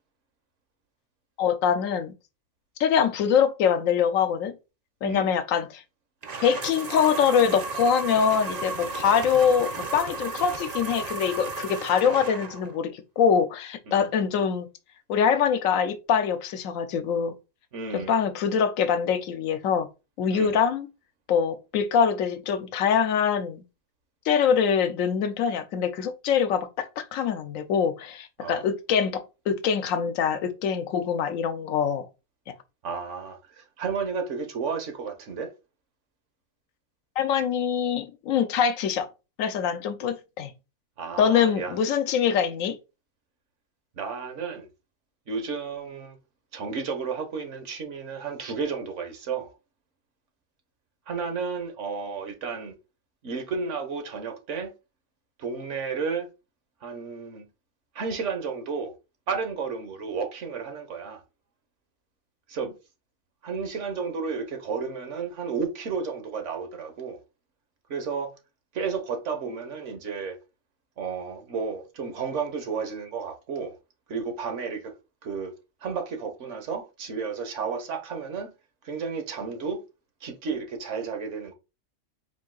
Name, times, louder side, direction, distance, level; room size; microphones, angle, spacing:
voice 1, 1.4-2.1 2.8-4.6 5.0-5.8 6.4-14.7 15.1-17.3 17.9-19.9 20.2-20.9 21.3-23.6 24.3-32.1 37.2-39.1 39.4-40.5 41.2-42.8, left 7 dB, 80° left, 1.0 m, -24 dB
sound 1, 6.2-12.8, right 3 dB, 45° right, 0.5 m, -34 dB
voice 2, 17.7-18.1 20.3-20.6 28.4-28.7 32.8-35.5 41.0-41.8 44.0-44.7 45.3-46.2 46.5-49.5 51.1-52.8 53.2-54.7 55.4-56.3 56.8-57.5 57.9-58.9 59.3-61.2 62.5-62.7 63.4-67.2 67.9-68.3 68.7-70.4 71.0-73.7 74.1-74.9 75.2-75.5 75.8-78.5 78.8-79.8 80.2-81.5, right 5 dB, 65° right, 1.2 m, -32 dB
4.3 x 2.6 x 3.7 m
omnidirectional pair, 1.4 m